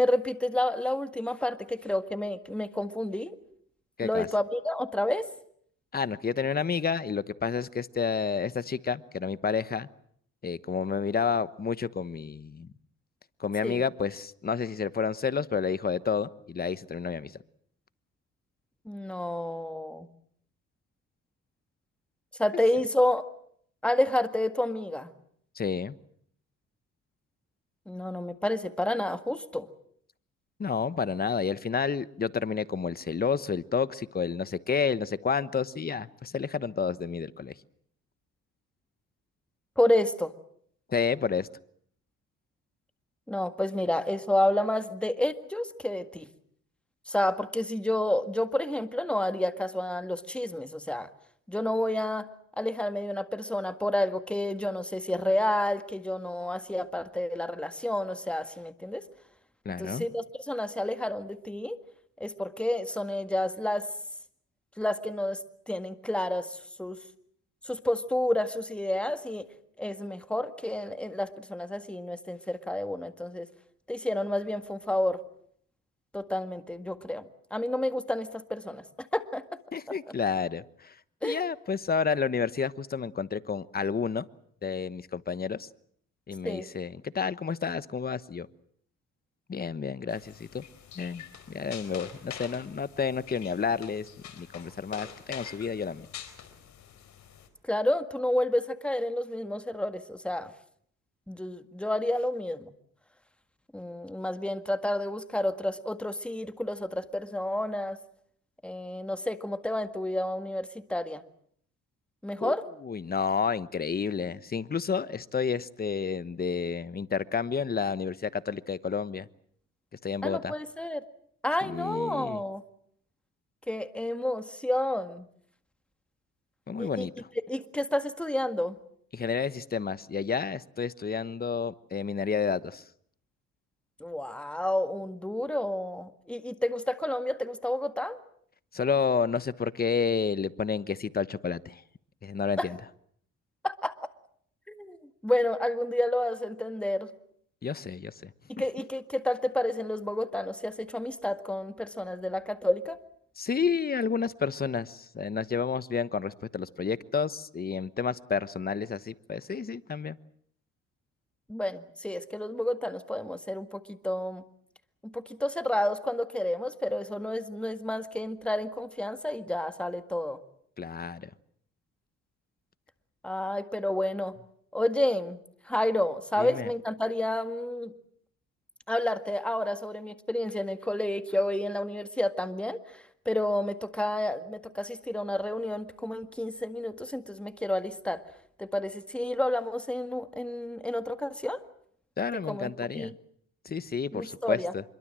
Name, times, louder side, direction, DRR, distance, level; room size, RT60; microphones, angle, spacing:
voice 1, 0.0-3.4 4.0-5.3 13.6-13.8 18.9-20.1 22.4-23.3 23.8-25.1 27.9-29.7 39.8-40.3 43.3-46.3 47.1-51.1 51.5-52.3 52.6-59.0 59.8-61.8 62.2-63.9 64.8-65.4 65.7-67.0 67.7-69.4 69.8-73.5 73.9-75.2 76.1-77.2 77.5-78.8 79.1-79.4 81.2-81.4 86.4-86.7 97.7-100.5 101.3-102.7 103.7-108.0 108.6-111.2 112.2-112.7 120.2-121.0 121.4-122.6 123.7-125.3 126.8-127.1 127.5-128.8 134.0-138.2 142.6-142.7 143.6-143.9 144.7-145.0 145.2-147.1 148.5-153.0 161.5-164.4 165.0-170.4 173.2-174.4 174.7-175.4 175.7-177.9 178.9-183.0 183.3-188.2 188.6-191.6 192.5-193.1 194.1-194.7, left 1 dB, 5° left, 9 dB, 1.8 m, -30 dB
voice 2, 5.9-9.9 10.4-12.7 13.4-17.3 25.6-25.9 30.6-37.5 40.9-41.5 59.6-60.0 79.7-80.9 81.2-84.2 84.6-85.7 86.3-88.5 89.5-90.6 91.0-94.1 94.3-96.1 112.4-112.5 112.8-119.2 120.0-120.5 121.6-122.4 126.7-127.3 129.1-132.8 138.7-141.8 142.2-142.8 147.6-148.3 153.4-160.2 170.8-171.3 176.4-176.7 192.2-193.1 193.6-194.8, left 6 dB, 30° left, 16 dB, 1.1 m, -30 dB
sound 1, 90.1-97.5, left 9 dB, 70° left, 4.3 m, -45 dB
25.5 x 23.0 x 7.6 m, 0.64 s
cardioid pair, 90°, 30 cm